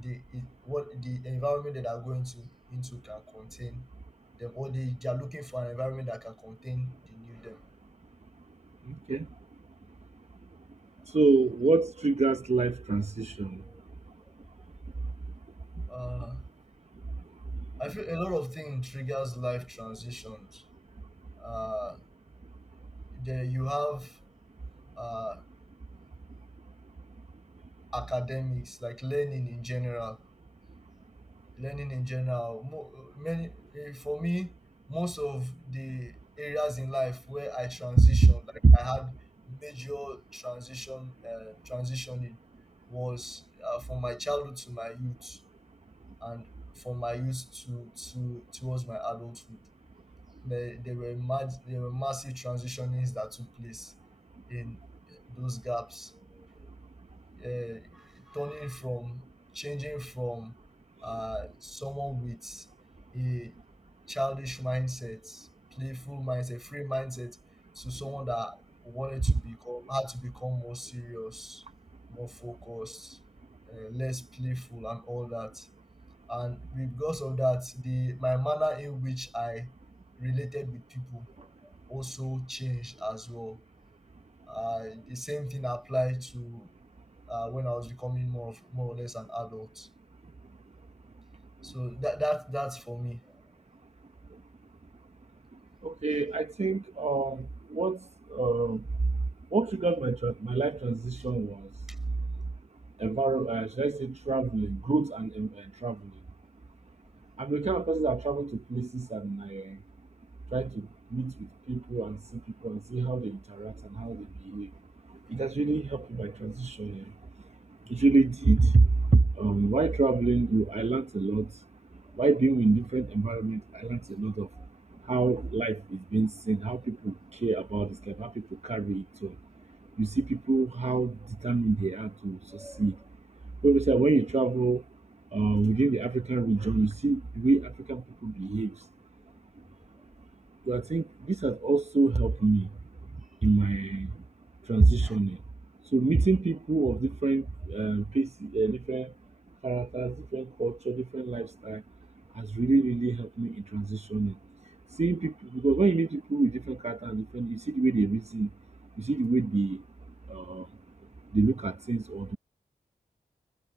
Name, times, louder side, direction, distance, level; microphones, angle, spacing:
voice 1, 0.0-3.9 4.4-7.6 13.6-13.8 15.8-16.4 17.8-20.6 21.4-22.0 23.1-24.2 25.0-25.4 27.9-30.2 31.6-34.6 34.9-38.4 38.7-39.2 39.5-42.4 42.9-45.4 46.2-49.6 50.4-53.9 54.5-54.8 55.1-56.7 57.4-59.3 59.5-60.5 61.0-62.7 63.1-63.6 64.1-67.4 67.7-71.7 72.1-73.2 73.7-75.7 76.3-79.8 80.2-81.3 81.6-83.6 84.5-86.8 87.3-89.9 91.6-93.3 123.7-123.8 124.5-124.6 132.5-132.8 139.3-139.4 140.6-140.7 145.0-145.2, equal, ahead, 5.9 m, -35 dB
voice 2, 8.9-9.3 11.1-13.6 38.0-38.3 38.6-38.8 69.3-69.4 95.8-98.0 98.3-98.8 99.5-101.7 103.0-106.0 107.4-109.8 110.5-111.3 111.7-112.2 112.6-114.7 115.3-117.0 117.9-121.5 122.2-124.5 125.0-129.3 130.0-131.2 131.4-132.9 133.6-134.8 135.3-138.8 140.7-142.7 143.4-144.1 144.7-145.4 145.9-149.1 149.6-151.8 152.3-154.3 154.9-158.5 159.0-159.8 160.3-160.7 161.3-162.4, right 3 dB, 40° right, 0.9 m, -26 dB
cardioid pair, 45°, 17 cm